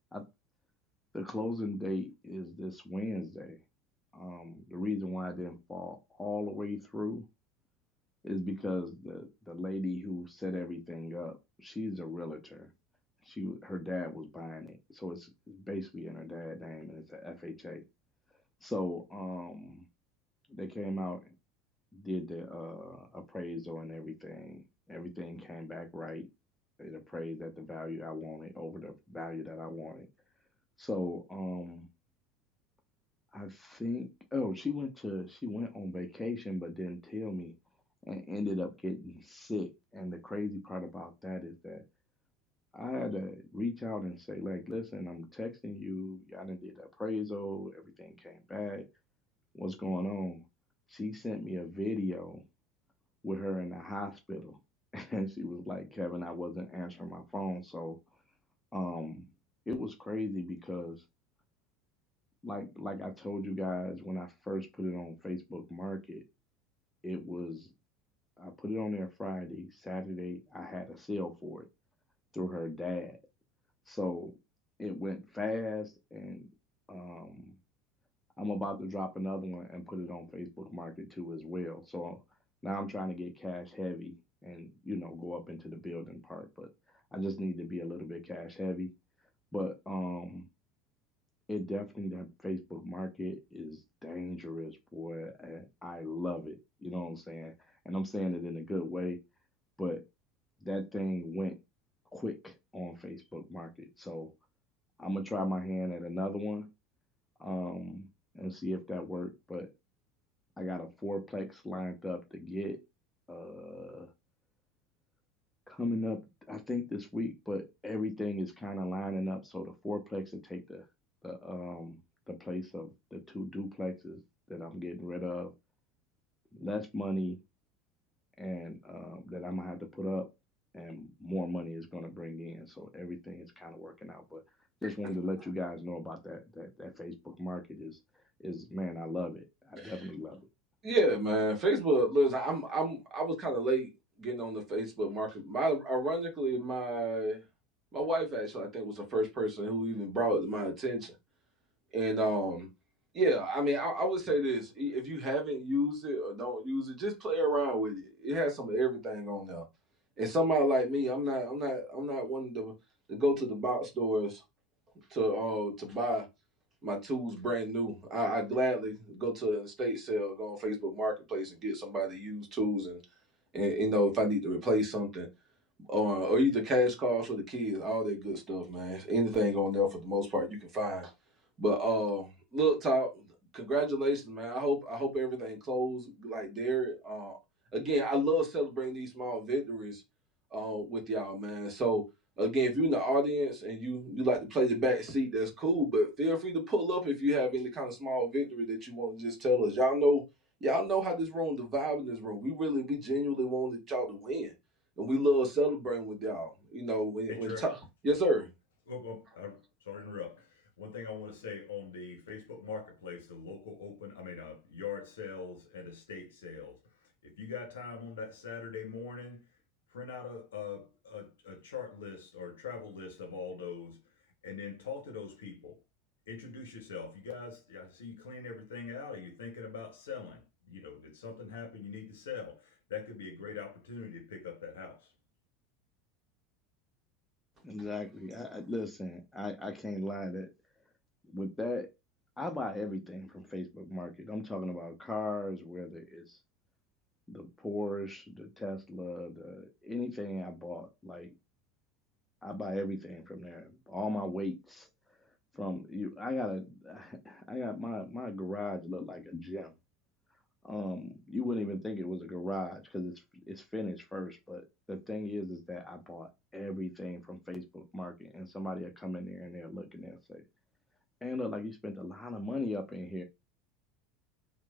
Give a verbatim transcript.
I, the closing date is this Wednesday. Um, the reason why I didn't fall all the way through is because the, the lady who set everything up, she's a realtor. She her dad was buying it, so it's basically in her dad's name, and it's an F H A. So um, they came out, did the uh, appraisal and everything. Everything came back right. It appraised at the value I wanted over the value that I wanted. So um, I think oh she went to she went on vacation but didn't tell me, and ended up getting sick. And the crazy part about that is that I had to reach out and say, like, listen, I'm texting you. I done did the appraisal. Everything came back. What's going on? She sent me a video with her in the hospital. And she was like, Kevin, I wasn't answering my phone. So um, it was crazy because, like, like I told you guys, when I first put it on Facebook Market, it was, I put it on there Friday. Saturday, I had a sale for it through her dad. So it went fast, and um, I'm about to drop another one and put it on Facebook Market too as well. So now I'm trying to get cash heavy and, you know, go up into the building part, but I just need to be a little bit cash heavy. But um, it definitely, that Facebook Market is dangerous, boy, and I love it. You know what I'm saying? And I'm saying it in a good way, but that thing went quick on Facebook Market. So I'm gonna try my hand at another one um, and see if that worked. But I got a fourplex lined up to get uh, coming up, I think this week. But everything is kind of lining up, so the fourplex will take the the um, the place of the two duplexes that I'm getting rid of. Less money, and um, that I'm gonna have to put up, and more money is going to bring in. So everything is kind of working out. But just wanted to let you guys know about that. That that Facebook Market is is man, I love it. I definitely love it. Yeah, man. Facebook. Listen, I'm I'm I was kind of late getting on the Facebook Market. My ironically, my my wife actually, I think, was the first person who even brought it to my attention. And um, yeah, I mean, I, I would say this: if you haven't used it or don't use it, just play around with it. It has some of everything on there. And somebody like me, I'm not, I'm not, I'm not one to, to go to the box stores to uh to buy my tools brand new. I, I gladly go to an estate sale, go on Facebook Marketplace and get somebody to use tools, and, and you know, if I need to replace something, or or either cash cards for the kids, all that good stuff, man. Anything on there for the most part you can find. But uh, look, Top, congratulations, man. I hope I hope everything closed like Derek. Uh, again, I love celebrating these small victories uh, with y'all, man. So again, if you're in the audience and you you like to play the back seat, that's cool. But feel free to pull up if you have any kind of small victory that you want to just tell us. Y'all know, y'all know how this room, the vibe in this room. We really, we genuinely wanted y'all to win, and we love celebrating with y'all. You know, when hey, when Top, yes, sir. Go go. I'm sorry to interrupt. One thing I want to say on the Facebook Marketplace, the local open, I mean, uh, yard sales and estate sales. If you got time on that Saturday morning, print out a, a, a, a chart list or a travel list of all those, and then talk to those people. Introduce yourself. You guys, I see you clean everything out. Are you thinking about selling? You know, did something happen you need to sell? That could be a great opportunity to pick up that house. Exactly. I, I, listen, I, I can't lie that with that, I buy everything from Facebook Market. I'm talking about cars, whether it's the Porsche, the Tesla, the anything I bought. Like, I buy everything from there. All my weights from you. I got a, I got my my garage look like a gym. Um, you wouldn't even think it was a garage because it's it's finished first. But the thing is, is that I bought everything from Facebook Market, and somebody will come in there and they're looking there and say, "Hey, look like you spent a lot of money up in here."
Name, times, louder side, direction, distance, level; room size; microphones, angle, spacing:
voice 1, 1.1-3.6 4.1-7.3 8.2-12.7 13.3-17.8 18.6-19.9 20.5-21.3 21.9-26.3 26.8-30.1 30.8-31.9 33.3-37.5 38.1-41.8 42.7-48.8 49.5-50.4 50.9-52.4 53.2-54.6 54.9-58.0 58.7-59.3 59.7-61.0 62.4-66.2 67.0-67.7 68.4-71.7 72.3-73.2 73.9-74.3 74.8-76.4 76.9-77.6 78.4-82.2 82.6-84.2 84.4-86.7 87.1-88.9 89.5-90.5 91.5-97.5 97.8-99.2 99.8-100.0 100.6-101.6 102.1-104.3 105.0-106.7 107.4-108.1 108.3-109.7 110.6-112.8 113.3-114.1 115.7-120.8 121.2-122.0 122.3-124.2 124.5-125.5 126.5-127.4 128.4-130.3 130.7-134.4 134.8-138.0 138.4-140.4 237.6-240.5 241.3-241.9 242.4-246.4 247.3-251.3 252.4-254.9 255.5-259.7 260.6-270.4 271.2-273.2, left 1 dB, 10° left, 0.6 m, -38 dB
voice 2, 140.8-143.9 144.2-147.4 147.9-151.1 151.9-152.7 153.1-159.6 160.2-162.7 163.1-164.4 165.1-166.2 166.8-173.0 173.5-175.3 175.9-181.1 181.6-183.2 183.5-187.4 187.7-190.0 190.5-192.0 192.4-200.2 200.6-204.5 205.0-207.7 208.0-208.5, equal, 35° right, 1.2 m, -30 dB
voice 3, 207.3-207.7 208.9-219.4 219.9-224.0 224.4-225.8 226.3-235.1, left 6 dB, 70° left, 0.7 m, -43 dB
3.0 x 2.1 x 2.2 m
figure-of-eight pair, 75°, 0 cm